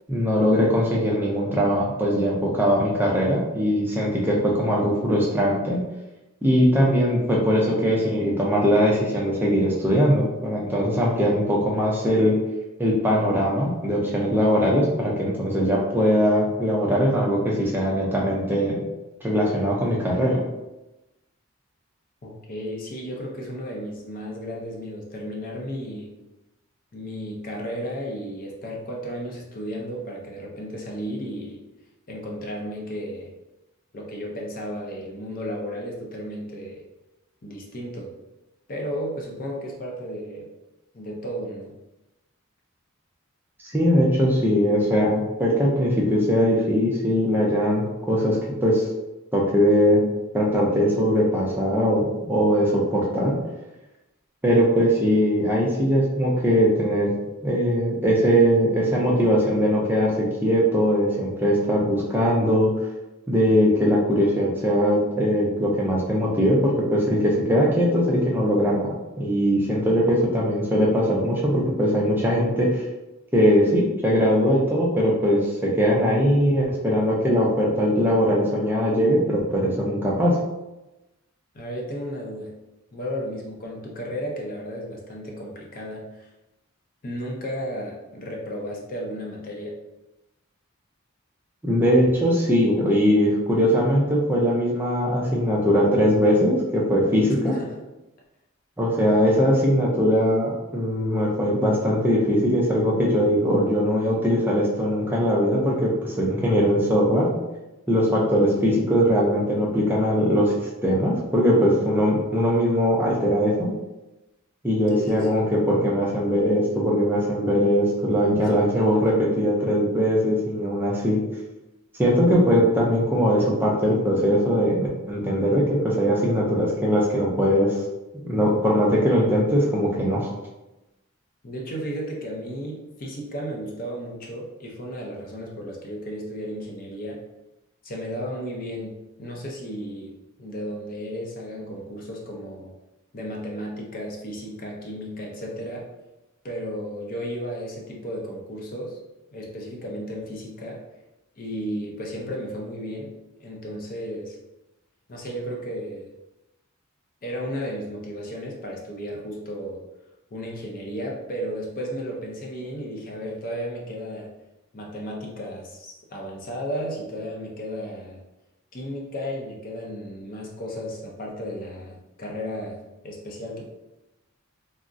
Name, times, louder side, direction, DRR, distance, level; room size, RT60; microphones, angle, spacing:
voice 1, 0.1-5.8 6.4-12.3 12.8-18.8 19.2-20.4 43.6-48.9 49.3-50.0 50.3-53.3 54.4-57.1 57.4-62.7 63.3-72.8 73.3-80.4 91.6-97.5 98.8-107.4 107.9-110.5 110.8-113.7 114.6-121.2 122.0-127.8 128.2-130.3, equal, 10° right, -4 dB, 0.4 m, -21 dB
voice 2, 22.2-26.1 26.9-31.6 32.1-33.3 33.9-36.8 37.4-38.1 38.7-40.5 40.9-41.7 81.5-82.5 82.9-86.3 87.0-89.7 97.4-97.7 114.9-115.4 118.4-118.9 131.4-137.2 137.8-140.1 140.4-142.7 143.1-145.9 146.4-149.0 149.3-150.8 151.4-153.1 153.4-154.4 155.1-156.1 157.2-159.8 160.3-164.3 164.7-168.2 168.7-173.6, equal, 40° left, -1 dB, 0.5 m, -34 dB
3.5 x 2.0 x 2.5 m, 1.0 s
head